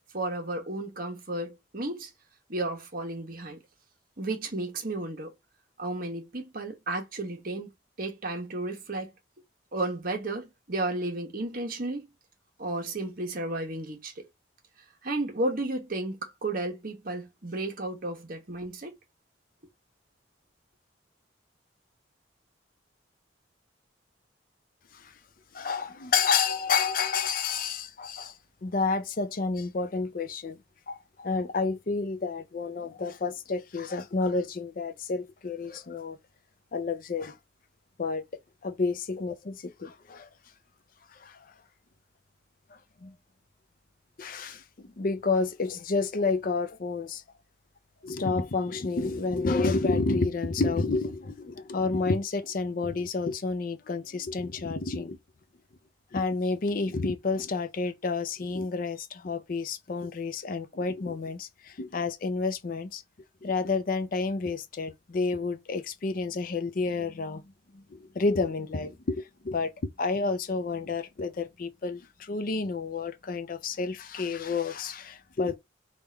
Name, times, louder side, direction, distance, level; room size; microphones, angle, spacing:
voice 1, 0.1-2.1 2.5-3.6 4.2-5.3 5.8-7.7 8.0-9.1 9.7-12.1 12.6-14.2 15.0-19.0, right 2 dB, 50° right, 1.2 m, -33 dB
voice 2, 25.5-28.3 28.6-30.6 30.9-36.2 36.7-37.4 38.0-38.2 38.6-40.3 41.2-41.4 43.0-43.1 44.2-47.2 48.0-55.2 56.1-63.0 63.4-67.4 67.9-69.7 70.0-75.6, left 4 dB, 50° left, 0.5 m, -30 dB
3.6 x 2.5 x 4.4 m
head